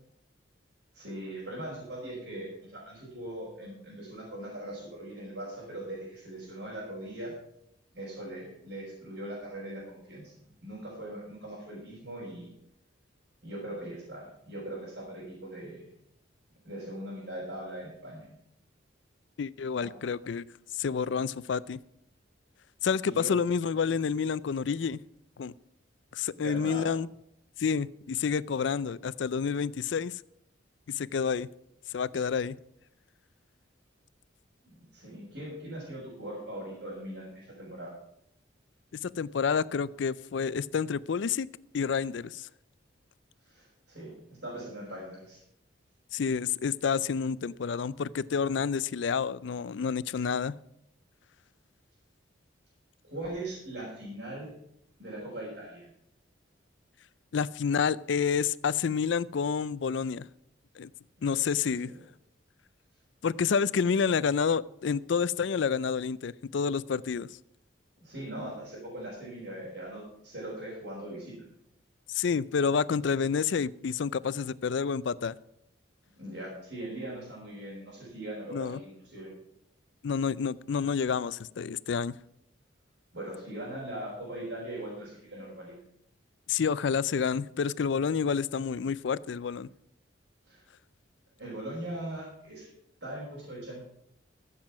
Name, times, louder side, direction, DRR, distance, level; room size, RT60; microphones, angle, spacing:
voice 1, 0.9-7.3 7.9-12.5 13.4-15.8 16.6-18.3 23.0-23.3 26.4-26.9 32.1-32.2 34.6-37.9 43.5-44.1 44.4-45.4 53.0-54.5 55.0-55.9 61.2-61.4 61.8-61.9 68.0-71.3 76.2-79.3 83.1-85.7 90.5-90.6 91.4-92.7 93.0-93.8, right 1 dB, 65° right, -8 dB, 5.3 m, -40 dB
voice 2, 19.4-20.4 20.7-21.8 22.8-25.0 25.4-25.5 26.1-27.1 27.6-30.1 30.9-31.5 31.9-32.6 39.0-41.5 41.7-42.5 46.1-50.5 57.3-60.2 60.8-60.9 61.2-61.9 63.2-67.3 72.1-75.4 78.5-78.8 80.0-82.1 86.5-89.7, left 6 dB, 70° left, 19 dB, 0.4 m, -29 dB
15.0 x 7.5 x 6.0 m, 0.75 s
head